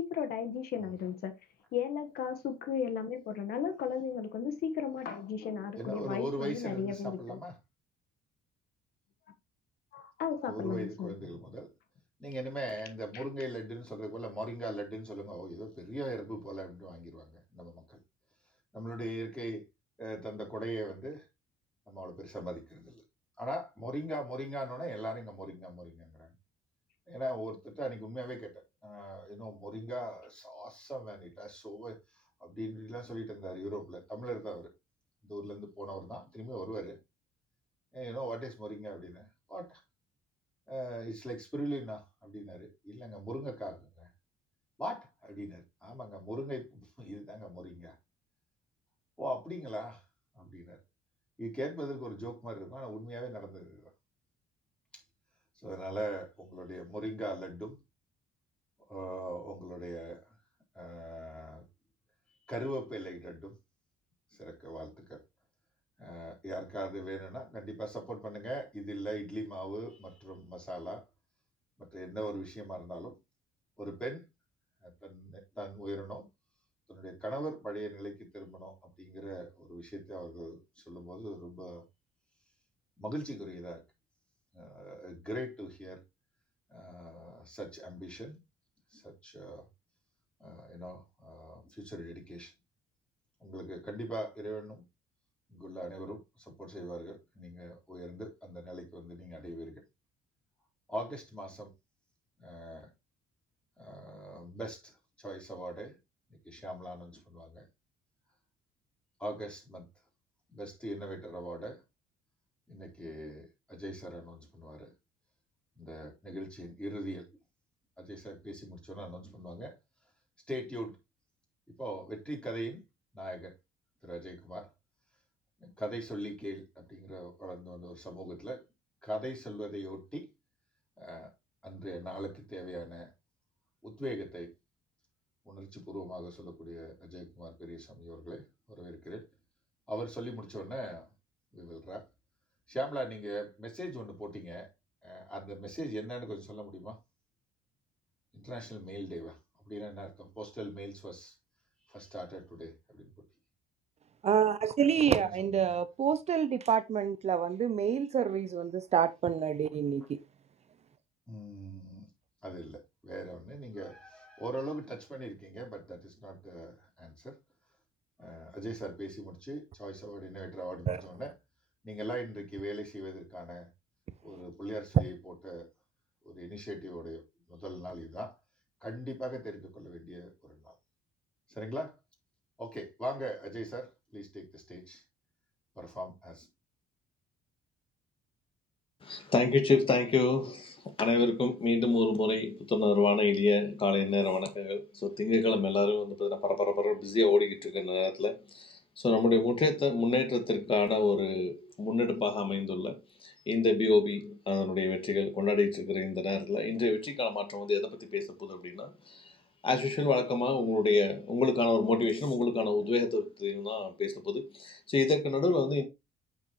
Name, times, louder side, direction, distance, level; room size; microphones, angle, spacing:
voice 1, 0.0-1.3 1.7-7.4 9.9-11.1 13.1-13.2, left 7 dB, 65° left, 1.3 m, -35 dB
voice 2, 5.8-7.6 10.5-11.7 12.2-18.0 18.7-19.6 20.0-21.2 21.9-23.0 23.4-26.3 27.1-28.5 28.8-34.7 35.2-37.0 37.9-39.8 40.7-44.1 44.8-47.9 49.2-50.0 50.3-50.8 51.4-53.9 54.9-55.0 55.6-57.8 58.9-60.3 60.7-61.6 62.5-63.6 64.3-65.2 66.0-71.1 71.8-73.1 73.8-74.2 74.8-76.3 76.9-81.8 83.0-83.8 84.5-86.0 86.7-88.4 88.9-89.7 90.4-92.5 93.4-94.8 95.5-99.8 100.9-101.7 102.4-102.9 103.8-106.0 106.3-107.6 109.2-109.9 110.5-111.8 112.7-114.9 115.7-117.3 118.0-119.7 120.5-121.0 121.8-122.8 123.1-123.5 124.0-124.7 125.6-128.6 129.0-130.3 131.0-131.3 131.6-133.1 133.8-134.5 135.4-139.3 139.9-141.1 141.5-142.1 142.7-144.7 145.0-147.0 148.3-149.4 149.7-151.4 151.9-153.1 155.0-155.5 161.3-162.1 162.4-167.4 168.2-171.3 171.8-173.7 174.2-175.7 176.2-177.2 177.5-178.3 178.8-180.7 181.5-182.0 182.6-185.0 185.7-186.5, right 1 dB, 5° left, 4.0 m, -41 dB
voice 3, 154.2-160.2 170.9-171.0, right 8 dB, 40° right, 0.6 m, -28 dB
voice 4, 189.0-203.0 203.2-209.3 209.6-215.8, left 3 dB, 30° left, 1.9 m, -28 dB
8.6 x 7.1 x 3.0 m
cardioid pair, 110°, 17 cm